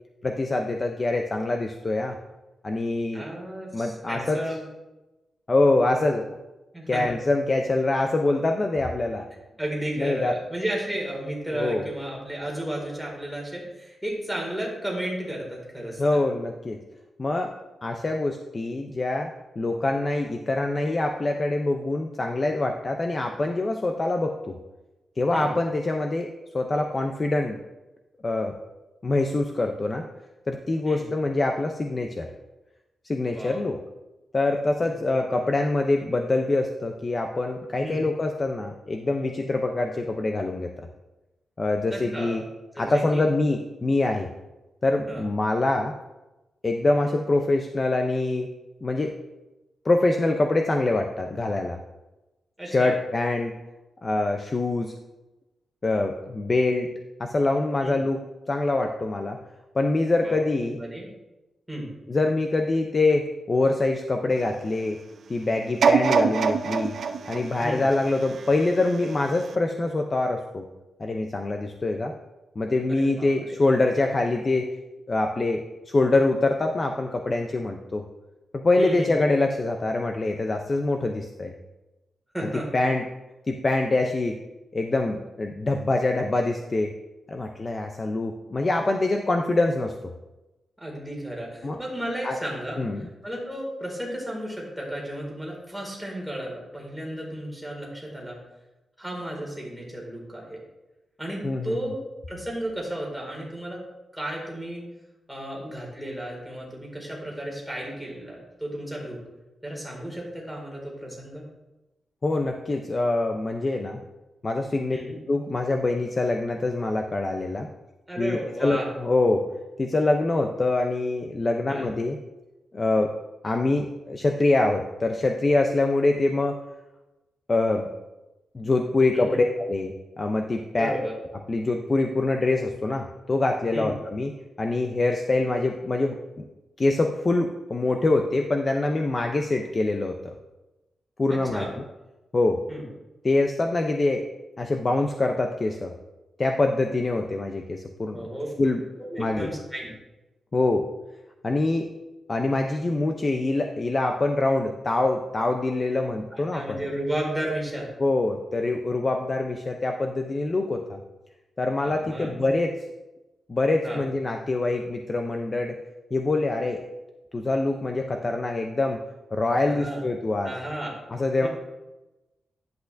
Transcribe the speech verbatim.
प्रतिसाद देतात, की "अरे चांगला दिसतोय हां." आणि अ, मग असंच हँडसम. हो, असंच "क्या हँडसम, क्या चल रहा है?" असं बोलतात ना ते आपल्याला. अगदी नाही का? खरं. म्हणजे असे अ, मित्र हो. किंवा आपले आजूबाजूचे आपल्याला असे एक चांगलं कमेंट करतात खरंच तर. हो, नक्कीच. मग अशा गोष्टी ज्या लोकांनाही, इतरांनाही आपल्याकडे बघून चांगल्याच वाटतात आणि आपण जेव्हा स्वतःला बघतो, तेव्हा हं. आपण त्याच्यामध्ये स्वतःला कॉन्फिडंट अ, महसूस करतो ना, तर ती गोष्ट हं. म्हणजे आपला सिग्नेचर, सिग्नेचर वॉव! लूक. तर तसंच अ, कपड्यांमध्ये बद्दल बी असतं, की आपण काही-काही हं. लोकं असतात ना, एकदम विचित्र प्रकारचे कपडे घालून घेतात. अ, जसे अच्छा. की आता जसे की? समजा मी मी आहे, तर हां. मला एकदम असे प्रोफेशनल आणि म्हणजे प्रोफेशनल कपडे चांगले वाटतात घालायला. अच्छा. शर्ट, पॅन्ट, अ, शूज, अ, बेल्ट असं लावून माझा हं. लूक चांगला वाटतो मला. पण मी जर वॉव! कधी खूप भारी. हं. जर मी कधी ते ओव्हरसाइज कपडे घातले, ती बॅगी पॅन्ट घालून घेतली आणि बाहेर हं. जायला लागलो, तर पहिले तर मी माझाच प्रश्न स्वतःवर असतो, "अरे, मी चांगला दिसतोय का?" मग ते अरे मी ते बापरे! शोल्डरच्या खाली ते अ, आपले शोल्डर उतरतात ना, आपण कपड्यांचे म्हणतो. तर पहिले हं, हं, हं. त्याच्याकडे लक्ष जातं. अरे, म्हटलं हे तर जास्तच मोठं दिसतंय. मग ती पॅन्ट ती पॅन्ट आहे अशी एकदम ढब्बाच्या ढब्बा दिसते. अरे, म्हटलं असा लूक म्हणजे आपण त्याच्यात कॉन्फिडन्स नसतो. अगदी खरं. मग मग मला एक आ सांगा, हं. मला तो प्रसंग सांगू शकता का, जेव्हा तुम्हाला फर्स्ट टाईम कळालं, पहिल्यांदा तुमच्या लक्षात आला, हा माझा सिग्नेचर लूक आहे आणि हं, तो हं, हं. प्रसंग कसा होता आणि तुम्हाला काय तुम्ही अ, घातलेला किंवा तुम्ही कशाप्रकारे स्टाईल केलेला तो तुमचा लूक? जरा सांगू शकता का आम्हाला तो प्रसंग? हो, नक्कीच. अ, म्हणजे ना, माझा हं. सिग्नेचर लूक माझ्या बहिणीच्या लग्नातच मला कळालेला, अरे की तिचं वाह! लग्न हो, तिचं लग्न होतं आणि हं. लग्नामध्ये अ, आम्ही क्षत्रिय आहोत. तर क्षत्रिय असल्यामुळे ते मग अ, जोधपुरी हं. कपडे झाले. अ, मग ती पॅ बरोबर. आपली जोधपुरी पूर्ण ड्रेस असतो ना, तो घातलेला हं. होता मी आणि हेअरस्टाईल माझे म्हणजे केस फुल मोठे होते, पण त्यांना मी मागे सेट केलेलं होतं. पूर्ण अच्छा. मागे. हो. हं. ते असतात ना, की ते असे बाउन्स करतात केस. त्या पद्धतीने होते माझे केस पूर्ण ओहो! फुल मागे. एकदम स्टाईल. हो. आणि आणि माझी जी मूछ आहे हिला हिला आपण राउंड ताव ताव दिलेलं म्हणतो ना अच्छा, आपण. म्हणजे रुबाबदार मिशा. हो, तर रुबाबदार मिशा त्या पद्धतीने लूक होता. तर मला तिथे मग? बरेच, बरेच हां. म्हणजे नातेवाईक, मित्रमंडळ हे बोलले, "अरे, तुझा लूक म्हणजे खतरनाक एकदम रॉयल आहा! दिसतोय तू आज." आहा! असं ते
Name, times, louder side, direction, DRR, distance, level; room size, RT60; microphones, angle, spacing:
voice 1, 0.2-2.2 2.6-3.2 3.7-4.4 5.5-6.4 6.9-9.3 10.0-10.4 11.5-11.8 16.0-16.8 17.2-17.5 17.8-19.3 19.6-24.5 25.2-26.3 26.5-27.6 28.2-28.6 29.0-30.1 30.5-32.3 33.0-33.8 34.3-40.7 41.6-42.4 42.8-44.3 44.8-45.9 46.6-48.5 48.8-49.2 49.9-51.8 52.7-53.5 54.0-54.9 55.8-56.9 57.2-58.2 58.5-59.4 59.7-60.8 62.1-65.0 65.3-67.0 67.3-70.6 71.0-72.1 72.6-74.7 75.1-78.1 78.5-81.5 82.7-83.0 83.5-84.4 84.7-86.9 87.3-89.9 91.6-91.8 92.2-92.4 92.8-93.1 101.4-101.8 112.2-114.0 114.4-115.0 115.3-117.7 118.2-119.5 119.8-122.2 122.7-123.1 123.4-126.6 127.5-127.9 128.5-130.9 131.5-134.3 134.6-136.4 136.8-140.1 141.2-141.7 142.3-142.6 143.2-144.2 144.6-145.9 146.4-148.3 148.6-148.8 149.2-149.5 150.5-150.9 151.4-151.9 152.3-156.8 158.0-161.0 161.6-162.8 163.5-165.8 166.1-166.8 167.3-169.0 169.3-170.5 171.1-171.5, left 2 dB, 25° left, 4 dB, 0.4 m, -24 dB
voice 2, 3.1-4.7 6.7-7.1 9.6-16.2 25.3-25.5 30.8-31.0 33.3-33.7 34.8-34.9 35.3-35.4 37.8-38.0 41.9-42.4 42.7-43.2 45.1-45.2 52.6-52.9 57.8-58.0 60.2-61.1 61.7-61.9 67.6-67.9 72.9-73.6 78.8-79.1 82.3-82.7 90.8-98.4 99.0-100.6 101.2-103.8 104.1-104.8 105.3-109.2 109.6-111.4 114.9-115.2 118.1-118.9 121.7-121.9 129.1-129.4 130.8-131.1 133.7-134.0 141.3-141.7 142.7-142.9 148.1-148.5 149.1-149.9 156.3-157.9 161.8-162.3 163.8-164.0 169.6-170.0 170.4-170.9 171.4-171.5, right 1 dB, ahead, -2 dB, 2.1 m, -33 dB
sound 1, 65.8-68.9 69.4-69.5, right 5 dB, 55° right, 0.5 m, -24 dB
10.5 x 8.0 x 2.5 m, 1.0 s
wide cardioid pair, 170°, 0 cm